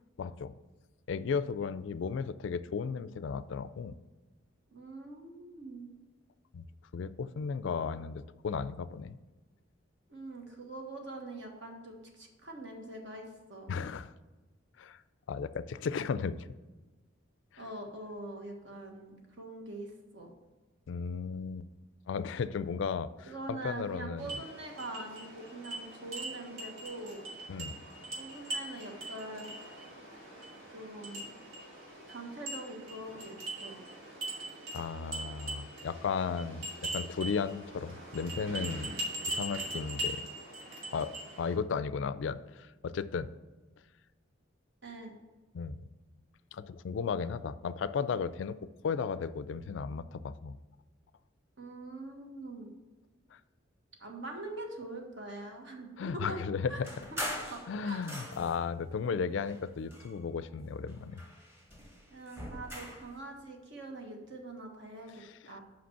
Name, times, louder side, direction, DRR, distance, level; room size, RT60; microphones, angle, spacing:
voice 1, 0.2-0.5 1.1-3.9 6.5-6.6 6.9-9.2 13.7-14.1 14.8-15.0 15.3-16.4 17.5-17.6 20.9-21.7 22.1-24.3 27.5-27.8 34.7-36.7 36.9-38.9 39.3-40.3 40.9-41.1 41.4-43.3 45.5-45.8 46.5-50.6 53.3-53.4 56.0-56.9 57.7-61.2 65.2-65.3, left 5 dB, 65° left, 14 dB, 0.3 m, -35 dB
voice 2, 4.7-5.9 10.1-13.7 17.6-20.3 23.3-27.3 28.2-29.6 30.7-31.3 32.1-33.8 44.8-45.1 51.6-52.7 54.0-56.4 56.7-56.8 57.5-58.2 62.1-65.1 65.4-65.6, right 2 dB, 60° right, 2 dB, 1.4 m, -43 dB
sound 1, 24.2-41.6, right 1 dB, 85° right, 2.7 m, -41 dB
sound 2, 56.8-58.7 59.4-60.6 60.9-63.1, equal, 10° right, 1.3 m, -42 dB
5.8 x 5.1 x 6.8 m, 1.2 s
head